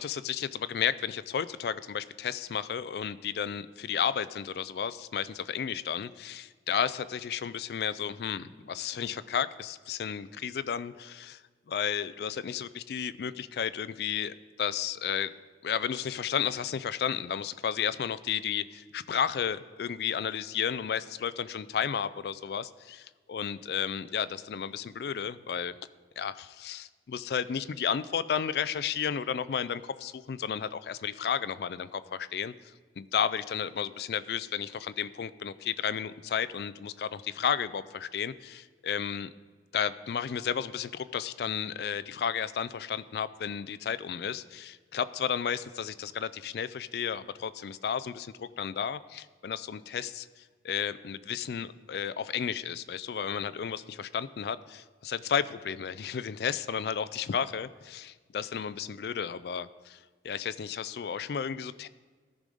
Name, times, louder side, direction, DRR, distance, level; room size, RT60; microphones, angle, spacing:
voice 1, 0.0-11.4 11.7-15.3 15.6-25.7 26.2-32.5 33.0-39.3 39.7-50.3 50.6-60.0 60.2-61.9, left 8 dB, 65° left, 16 dB, 0.3 m, -33 dB
14.0 x 5.0 x 5.3 m, 1.4 s
head